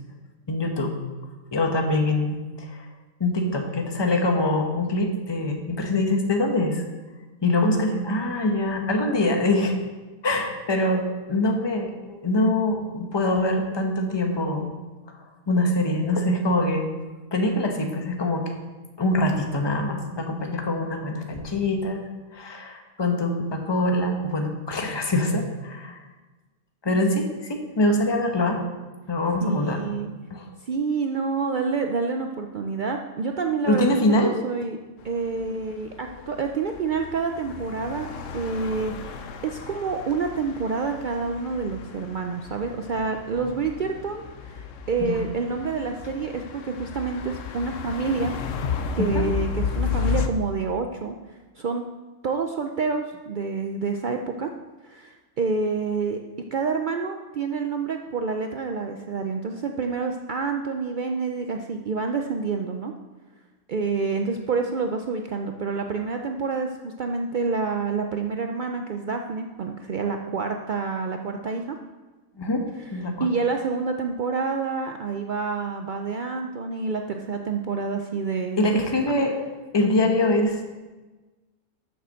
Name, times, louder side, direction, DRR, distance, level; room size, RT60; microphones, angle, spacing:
voice 1, 0.5-0.9 1.5-2.9 3.2-6.8 7.4-9.8 10.2-14.7 15.1-16.9 17.3-18.5 19.0-22.0 22.3-26.0 26.8-28.7 29.1-29.9 30.3-30.5 33.7-34.3 45.0-45.2 49.0-49.2 72.4-73.3 78.6-79.4 79.7-80.6, left 1 dB, 20° left, 3 dB, 1.0 m, -24 dB
voice 2, 29.4-30.1 30.6-34.8 35.0-48.4 49.0-51.8 52.2-54.5 54.8-56.2 56.5-62.9 63.7-71.8 73.2-78.9, right 4 dB, 75° right, 4 dB, 0.4 m, -28 dB
sound 1, 35.0-50.3, left 6 dB, 65° left, 1.0 m, -33 dB
7.7 x 6.7 x 6.5 m, 1.2 s
omnidirectional pair, 1.6 m